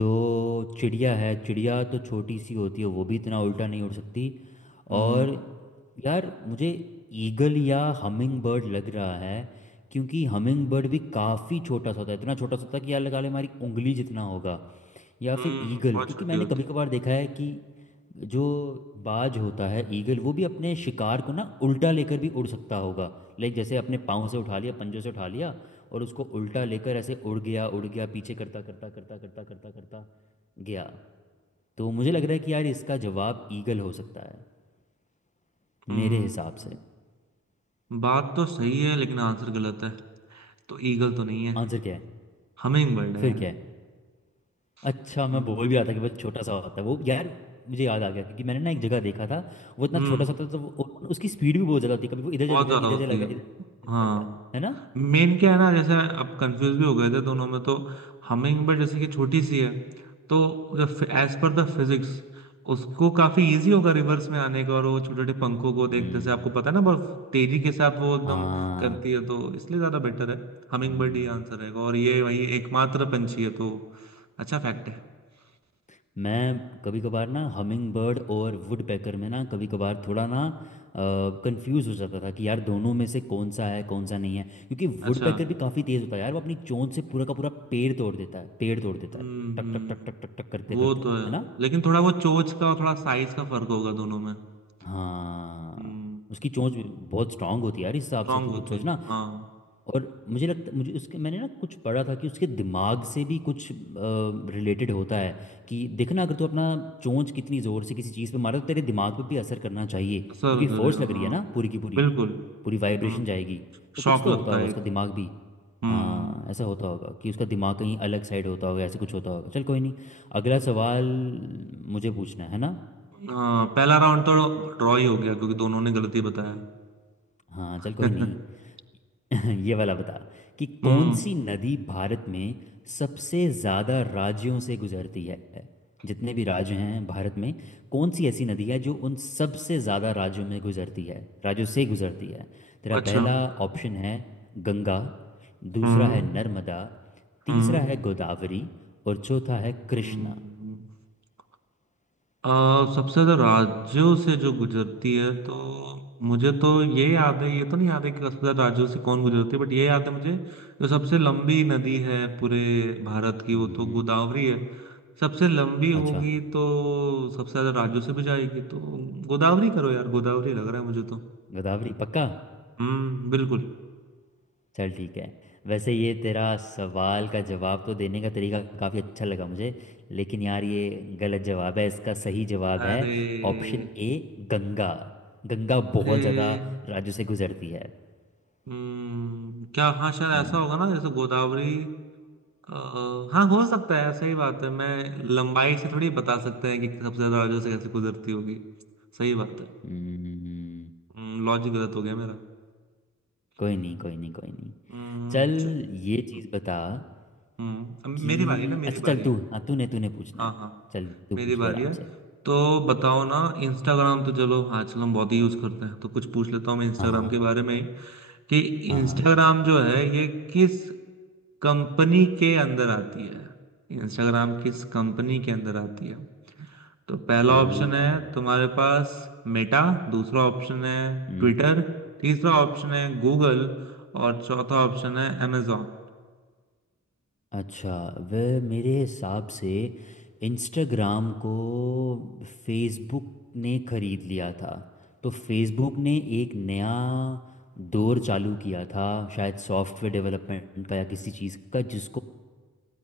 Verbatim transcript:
जो चिड़िया है, चिड़िया तो छोटी सी होती है, वो भी इतना उल्टा नहीं उड़ सकती। और हम्म। यार मुझे ईगल या हमिंग बर्ड लग रहा है, क्योंकि हमिंग बर्ड भी काफ़ी छोटा सा होता है, इतना छोटा सा होता है कि यार लगा ले हमारी उंगली जितना होगा। या फिर हम्म, ईगल, बहुत क्योंकि छोटी मैंने होती कभी है। कभार देखा है कि जो बाज होता है ईगल, वो भी अपने शिकार को ना उल्टा लेकर भी उड़ सकता होगा। लाइक जैसे अपने पाँव से उठा लिया, पंजों से उठा लिया और उसको उल्टा लेकर ऐसे उड़ गया उड़ गया पीछे करता करता करता करता करता करता गया। तो मुझे लग रहा है कि यार इसका जवाब ईगल हो सकता है मेरे हम्म। हिसाब से। बात तो सही है लेकिन आंसर गलत है। तो ईगल तो नहीं है, आंसर क्या है? हमिंग बर्ड है फिर यार। क्या है? अच्छा, मैं बोल भी रहा था कि बस छोटा सा होता है वो यार। मुझे याद आ गया क्योंकि मैंने ना एक जगह देखा था, वो इतना छोटा सा हम्म। था तो वो, उसकी स्पीड भी बहुत ज़्यादा होती है, कभी वो इधर चला बहुत गया ज्यादा इधर चला होती है। गया इधर चला गया, हाँ। है ना? मेन क्या है ना, जैसे अब कंफ्यूज भी हो गए थे दोनों में तो। हमिंग बर्ड जैसे कि छोटी सी है, तो एज पर द फिजिक्स उसको काफी इजी होगा रिवर्स में आने का, और वो छोटे छोटे पंखों को देख, जैसे आपको हम्म। पता है ना, बहुत तेजी के साथ वो एकदम करती हाँ। है, तो इसलिए ज्यादा बेटर है। हमिंग बर्ड ही आंसर रहेगा, और ये वही एकमात्र पंछी है, तो अच्छा फैक्ट है। मैं कभी कभार ना हमिंग बर्ड और वुड पैकर में ना कभी कभार थोड़ा ना कंफ्यूज हो जाता था कि यार दोनों में से कौन सा है कौन सा नहीं है, क्योंकि वुड अच्छा। पैकर भी काफ़ी तेज़ होता है यार, वो अपनी चोंच से पूरा का पूरा पेड़ तोड़ देता है, पेड़ तोड़ देता है, हम्म टक टक टक टक टक टक हम्म, करते वो करते, तो है। है ना? लेकिन थोड़ा वो चोंच का और थोड़ा साइज का फर्क होगा दोनों में। हाँ, हम्म। उसकी चोंच भी बहुत स्ट्रांग होती है यार इस हिसाब से, स्ट्रांग तो खुद होती है, सोचना। हाँ। और मुझे लगता मुझे उसके मैंने ना कुछ पढ़ा था कि उसके दिमाग से भी कुछ रिलेटेड होता है, कि देखना अगर तू अपना चोंच कितनी ज़ोर से किसी चीज़ पे मारे तो तेरे दिमाग पे भी असर करना चाहिए, असर क्योंकि फोर्स करेगा, लग रही है हाँ। ना पूरी की पूरी, बिल्कुल। पूरी वाइब्रेशन हम्म। जाएगी। तो कुछ शौक तो होता लगता होगा है उसका एक। दिमाग भी। हम्म। हाँ, ऐसा होता होगा कि उसका दिमाग कहीं अलग साइड होता होगा, ऐसे कुछ होता होगा। चल कोई नहीं, अगला सवाल मुझे पूछना है ना? हाँ, पहला राउंड तो ड्रॉ ही हो गया क्योंकि दोनों ने गलती बताया। हाँ चल कोई नहीं। ये वाला बता कि कौन हम्म। सी नदी भारत में सबसे ज़्यादा राज्यों से गुजरती है? जितने भी राज्य हैं भारत में, कौन सी ऐसी नदी है जो उन सबसे ज़्यादा राज्यों में गुजरती है, राज्यों से गुजरती है? तेरा अच्छा। पहला ऑप्शन है गंगा, दूसरा है हम्म। नर्मदा, तीसरा हम्म। है गोदावरी और चौथा है कृष्णा। हम्म। आ, सबसे ज्यादा राज्यों से जो गुजरती है, तो मुझे तो ये याद है, ये तो नहीं याद है कि सबसे ज्यादा राज्यों से कौन गुजरती है, बट ये याद है मुझे जो सबसे लंबी नदी है पूरे भारत की वो तो हम्म, गोदावरी है। सबसे लंबी अच्छा, होगी तो सबसे ज्यादा राज्यों से भी जाएगी, तो गोदावरी करो यार, गोदावरी लग रहा है मुझे तो। गोदावरी पक्का? हम्म, बिल्कुल। चल ठीक है। वैसे ये तेरा सवाल का जवाब तो देने का तरीका काफ़ी अच्छा लगा मुझे, लेकिन यार ये गलत जवाब है। इसका सही जवाब है अरे। Option A, Ganga. गंगा बहुत ज़्यादा अरे। राज्यों से गुजरती है। हम्म, क्या, हाँ शायद ऐसा हम्म, होगा ना, जैसे गोदावरी। अ, हाँ हो सकता है, सही बात है। मैं लंबाई से थोड़ी बता सकते हैं कि सबसे ज्यादा राज्यों से कैसे गुजरती होगी। सही बात है। हम्म, लॉजिक गलत हो गया मेरा। कोई नहीं कोई नहीं कोई नहीं। हम्म, चल, च- ये चीज़ बता हम्म, अब मेरी बारी ना, कि मेरी अच्छा चल बारी। तू, हाँ तूने तूने पूछना हाँ है। हाँ, चल तू मेरी पूछ ले बारी आराम है। से। तो बताओ ना, इंस्टाग्राम तो चलो आजकल हम बहुत ही यूज करते हैं, तो कुछ पूछ लेता हूँ मैं हाँ इंस्टाग्राम हाँ के बारे में ही, कि हाँ। इंस्टाग्राम जो है ये किस कंपनी के अंदर आती है। इंस्टाग्राम किस कंपनी के अंदर आती है? तो पहला ऑप्शन है ओ। तुम्हारे पास मेटा, दूसरा ऑप्शन है हम्म, ट्विटर, तीसरा ऑप्शन है गूगल, और चौथा ऑप्शन है अमेजोन। अच्छा, वह मेरे हिसाब से इंस्टाग्राम को फेसबुक ने ख़रीद लिया था। तो फेसबुक ने एक नया दौर चालू किया था, शायद सॉफ्टवेयर डेवलपमेंट का या किसी चीज़ का, जिसको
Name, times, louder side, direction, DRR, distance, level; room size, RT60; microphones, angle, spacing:
voice 1, 0.0-4.3 4.6-5.4 6.0-6.8 7.1-9.5 9.9-14.6 15.2-17.6 18.1-23.1 23.4-25.5 25.9-30.0 30.6-30.9 31.8-34.3 35.9-36.8 41.6-42.0 43.2-43.5 44.8-47.4 47.7-53.4 54.1-54.2 54.5-54.8 65.9-66.5 68.2-69.0 70.8-71.4 76.2-89.2 89.7-89.8 90.1-90.2 90.5-90.9 91.3-91.4 94.8-95.9 96.3-98.3 98.7-99.1 99.9-110.2 110.5-112.0 112.6-113.6 114.2-115.3 115.9-122.8 127.5-128.3 129.3-132.6 132.9-135.6 136.0-144.2 144.5-145.1 145.6-146.9 147.5-148.7 149.1-150.3 163.5-164.0 165.9-166.3 171.5-172.3 174.7-175.3 175.6-183.1 183.4-185.0 185.4-186.6 186.9-187.9 190.3-190.6 199.8-200.9 203.6-204.7 205.1-207.0 208.2-208.8 209.0-210.5 210.9-211.9 217.0-217.3 218.9-219.3 227.5-228.3 231.3-231.5 237.5-243.2 243.5-244.8 245.2-247.4 247.8-252.2, left 2 dB, 20° left, 10 dB, 1.0 m, -28 dB
voice 2, 4.9-5.3 15.4-15.7 15.9-16.0 16.3-16.5 35.9-36.3 37.9-39.9 40.3-41.6 42.6-43.4 45.3-45.6 49.9-50.2 52.5-53.3 53.9-54.3 54.9-59.7 60.3-62.2 62.6-67.0 67.3-68.5 68.8-70.4 70.7-73.8 74.4-75.0 85.2-85.4 89.1-90.0 90.7-94.4 95.8-96.2 98.3-99.4 110.4-111.4 112.0-112.4 113.0-113.2 113.9-114.7 115.8-116.4 123.2-126.6 127.8-128.3 130.8-131.2 142.9-143.3 145.8-146.2 147.5-147.8 150.0-150.8 152.4-164.9 165.2-171.2 172.8-173.6 182.8-183.9 186.0-186.6 188.7-191.9 192.7-198.6 199.2-199.7 201.2-202.4 204.9-205.4 207.6-209.3 210.4-210.7 211.4-212.0 212.4-221.0 221.6-223.5 223.9-226.3 227.1-231.8 232.2-233.7 234.1-235.9, right 4 dB, 60° right, 10 dB, 1.1 m, -24 dB
18.5 x 15.0 x 9.6 m, 1.5 s
wide cardioid pair, 65°, 32 cm